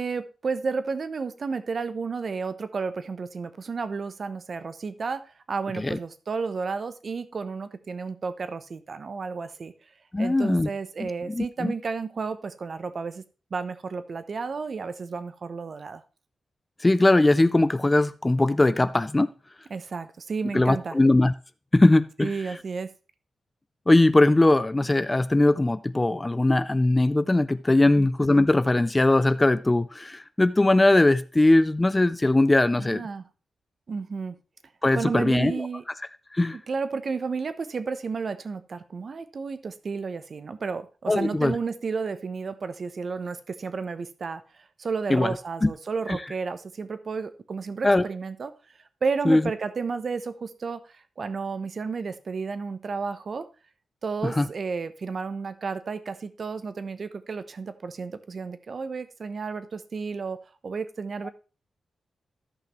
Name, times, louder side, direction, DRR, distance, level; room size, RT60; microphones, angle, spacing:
voice 1, 0.0-9.7 10.2-13.2 13.5-16.0 19.7-21.0 22.2-22.9 27.8-28.1 32.8-33.3 33.9-34.4 34.9-35.8 36.5-44.4 44.8-48.5 49.0-53.5 54.0-60.4 60.6-61.3, right 4 dB, 50° right, 12 dB, 0.8 m, -32 dB
voice 2, 10.1-10.7 11.0-11.7 16.8-19.3 20.5-21.3 21.7-22.3 23.9-33.0 34.8-35.7 36.3-36.6 41.1-41.5 45.1-45.3 45.6-45.7 46.1-46.2 47.8-48.0 49.3-49.4 54.2-54.5 61.2-61.3, left 2 dB, 20° left, 15 dB, 0.4 m, -20 dB
13.0 x 5.7 x 3.2 m, 0.34 s
cardioid pair, 95°, 0 cm